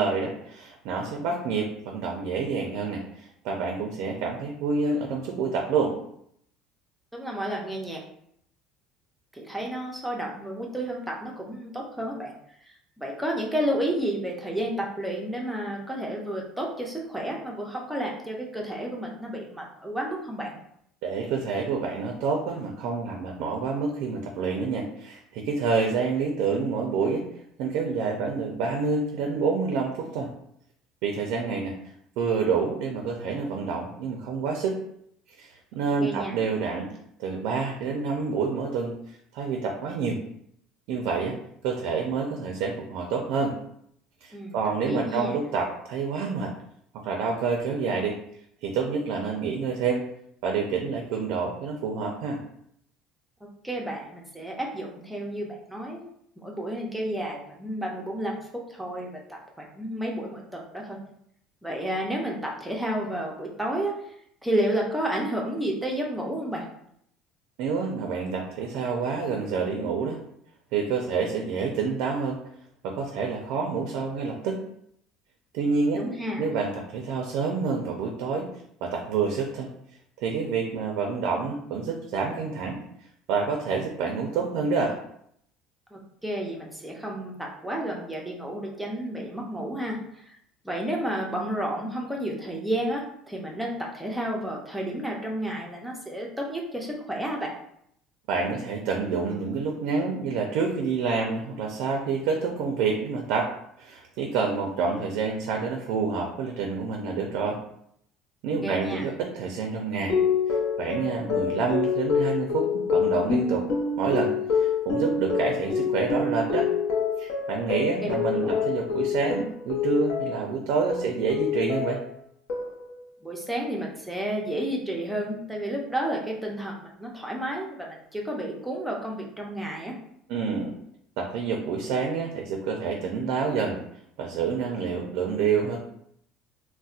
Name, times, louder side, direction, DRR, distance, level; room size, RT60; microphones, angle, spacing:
voice 1, 0.0-6.0 21.0-27.2 27.6-30.3 31.0-31.8 32.2-34.8 35.4-36.9 37.2-39.0 39.3-40.2 40.9-41.4 41.6-43.6 44.2-46.5 46.9-48.2 48.6-50.0 50.4-52.4 67.6-70.2 70.7-72.4 72.8-74.6 75.5-76.0 76.4-78.5 78.8-79.7 80.2-82.8 83.3-85.0 98.3-103.5 103.8-107.6 108.4-110.2 110.5-113.7 114.0-116.7 117.2-122.0 130.3-130.7 131.2-133.8 134.2-135.8, right 5 dB, 65° right, 2 dB, 0.4 m, -28 dB
voice 2, 7.1-8.0 9.3-12.3 12.7-20.5 36.0-36.3 44.3-45.4 53.6-56.1 56.4-58.4 58.7-61.0 61.6-63.9 64.4-66.6 76.0-76.5 85.9-87.3 87.6-90.3 90.6-97.5 108.6-109.1 118.0-118.6 123.2-129.9, right 1 dB, 5° right, -1 dB, 0.5 m, -31 dB
sound 1, 110.1-120.5 120.9-122.1 122.5-123.0, left 6 dB, 60° left, 0.7 m, -27 dB
4.0 x 2.1 x 2.4 m, 0.71 s
cardioid pair, 175°, 0 cm